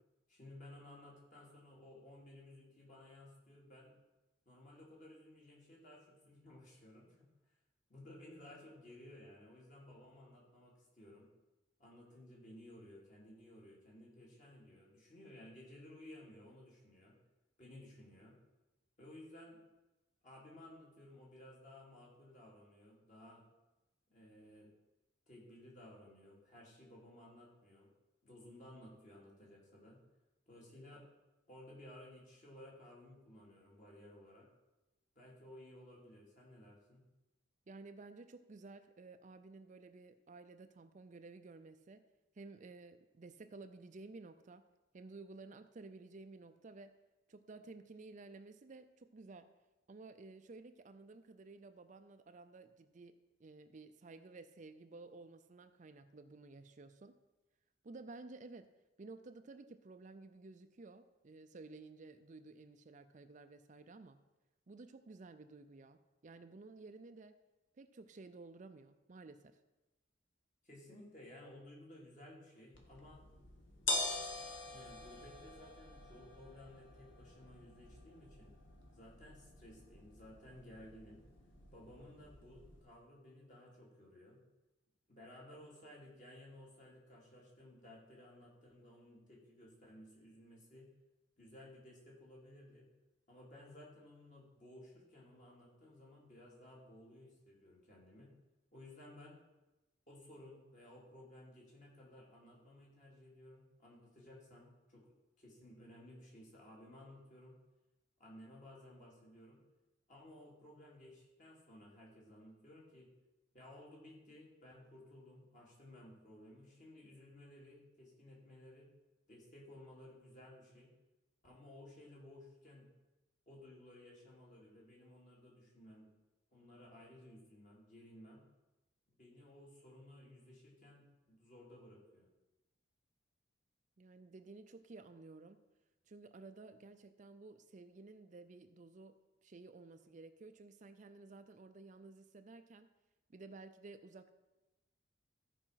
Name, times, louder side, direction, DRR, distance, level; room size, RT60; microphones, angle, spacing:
voice 1, 0.3-4.0 4.5-7.3 7.9-11.3 11.8-17.1 17.6-18.4 19.0-19.6 20.2-23.5 24.1-24.7 25.3-27.9 28.2-30.0 30.5-31.0 31.5-34.5 35.1-37.0 70.6-73.2 74.7-78.5 78.9-81.2 81.7-84.4 85.1-90.9 91.4-92.9 93.3-98.3 98.7-99.4 100.1-107.6 108.2-109.6 110.1-113.1 113.5-118.9 119.3-120.9 121.4-122.9 123.5-126.1 126.5-128.4 129.1-132.3, left 1 dB, 40° left, -3 dB, 2.7 m, -57 dB
voice 2, 37.7-42.0 42.3-44.6 44.9-47.0 47.3-49.5 49.9-57.2 57.8-58.7 59.0-64.2 64.7-67.3 67.8-69.6 134.0-135.6 136.1-142.9 143.3-144.3, right 3 dB, 40° right, 9 dB, 0.5 m, -54 dB
sound 1, 72.7-82.8, left 2 dB, 70° left, 1.6 m, -45 dB
14.0 x 5.0 x 5.8 m, 1.0 s
head